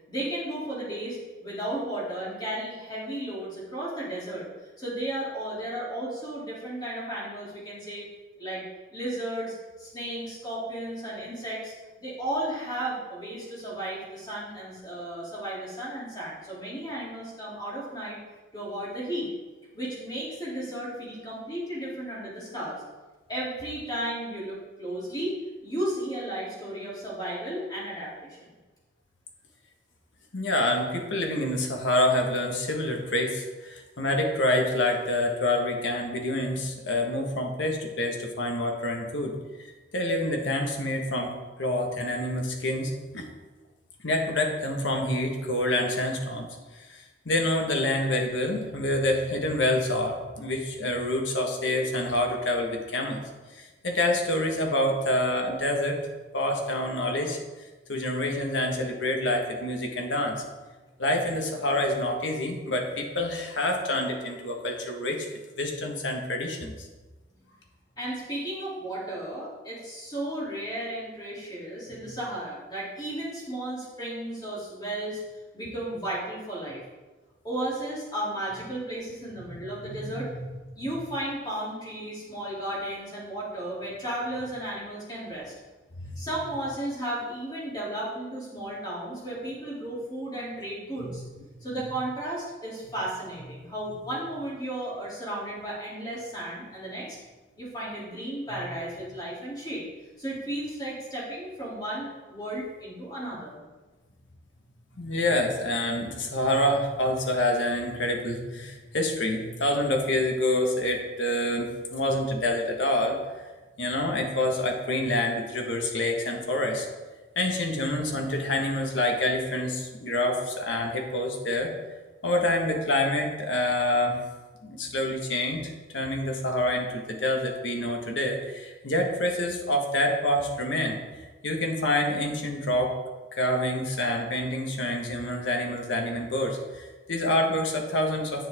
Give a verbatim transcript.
They can go for the days without water and carry heavy loads across the desert. So they are all there are also different kind of animals, we can say, like lizards, snakes, scorpions, and insects. They all have ways to survive the sun and uh, survive the sun and sand. So many animals come out of night to avoid the heat, which makes the desert feel completely different under the stars. Every time you look closely, you see a life story of survival and adaptation. Yeah, and people living in the Sahara have learned similar traits. Nomadic tribes like the Tuareg and Bedouins uh, move from place to place to find water and food. They live in the tents made from cloth and animal skins that protect them from heat, cold, and sandstorms. They know the land very well, where the hidden wells are, which uh, routes are safe and how to travel with camels. They tell stories about the desert, pass down knowledge through generations, and celebrate life with music and dance. Life in the Sahara is not easy, but people have turned it into a culture rich with wisdoms and traditions. And speaking of water, it's so rare and precious in the Sahara that even small springs or wells become vital for life. Oases are magical places in the middle of the desert. You find palm trees, small gardens, and water where travelers and animals can rest. Some oases have even developed into small towns where people grow food and trade goods. So the contrast is fascinating. How one moment you are surrounded by endless sand, and the next you find a green paradise with life and shade. So it feels like stepping from one world into another. Yes, and Sahara also has an incredible history. Thousands of years ago, it uh, wasn't a desert at all. You know, it was a green land with rivers, lakes, and forests. Ancient humans hunted animals like elephants, giraffes, and hippos there. Over time, the climate uh, slowly changed, turning the Sahara into the desert we know today. Yet traces of that past remain. You can find ancient rock carvings and paintings showing humans, animals, and even birds. These artworks are thousands of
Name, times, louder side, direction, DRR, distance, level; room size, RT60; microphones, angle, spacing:
voice 1, 0.1-8.0 8.4-8.6 8.9-18.2 18.5-19.3 19.7-22.8 23.3-25.3 25.6-28.5 68.0-75.2 75.5-76.8 77.4-80.3 80.7-85.5 86.2-91.2 91.6-97.2 97.6-99.8 100.2-103.6, right 1 dB, 20° left, -7 dB, 2.9 m, -34 dB
voice 2, 30.3-39.3 39.6-41.3 41.6-43.3 44.0-46.5 46.7-53.2 53.5-56.0 56.3-57.4 57.9-60.4 61.0-65.3 65.6-66.9 79.4-80.4 86.0-86.2 91.0-91.1 98.6-98.7 105.0-113.2 113.8-116.9 117.3-121.7 122.2-124.2 124.6-131.0 131.4-132.9 133.3-138.5, left 1 dB, 85° left, 2 dB, 1.4 m, -27 dB
9.4 x 7.3 x 3.6 m, 1.2 s
head